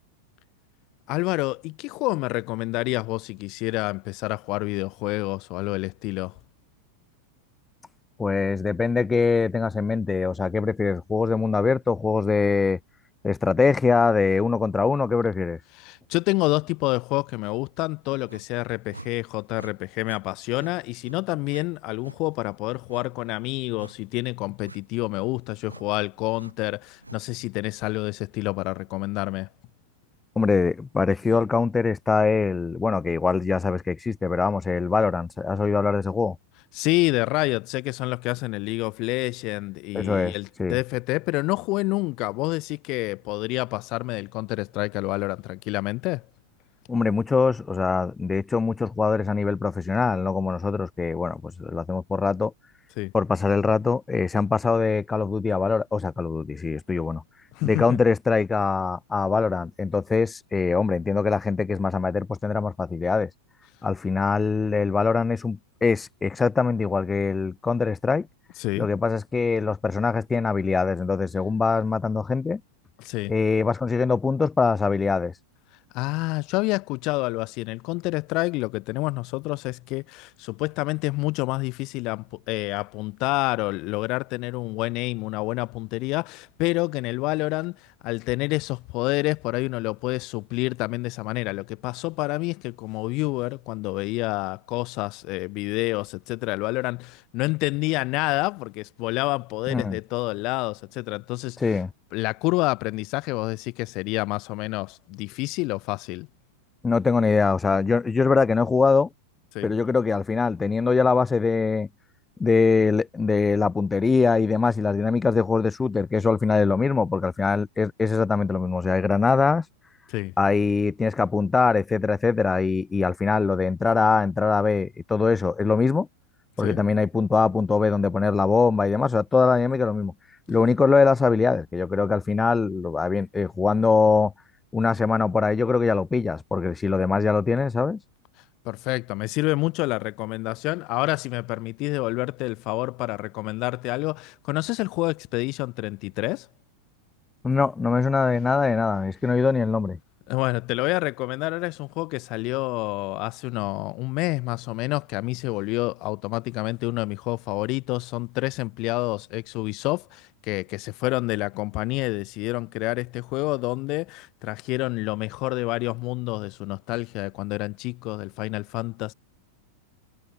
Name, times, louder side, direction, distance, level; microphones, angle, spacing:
voice 1, 1.1-6.3 15.8-29.5 36.7-46.3 53.0-53.1 57.5-58.0 68.6-68.9 73.0-73.3 75.9-101.8 102.1-106.3 109.5-109.7 120.1-120.3 126.6-126.8 138.6-146.5 150.3-169.1, left 23 dB, 40° left, 1.5 m, -28 dB
voice 2, 8.2-12.8 13.2-15.6 30.4-36.4 39.9-40.3 40.6-40.8 46.9-52.5 53.1-57.2 57.6-63.3 63.8-68.3 68.8-72.6 73.3-75.3 99.7-100.0 101.6-101.9 106.8-109.1 109.6-111.9 112.4-119.6 120.4-126.1 126.6-130.1 130.5-134.3 134.7-138.0 147.4-150.0, left 4 dB, 15° left, 1.2 m, -23 dB
sound 1, 18.3-18.5 18.9-19.1 19.5-19.7 20.0-20.2 20.6-20.7 21.0-21.2 21.5-21.6 22.0-22.2 22.9-23.1 23.8-24.0 24.6-24.8 25.7-25.8 26.4-26.5 27.0-27.2, right 2 dB, 85° right, 4.7 m, -44 dB
figure-of-eight pair, 90°, 0 cm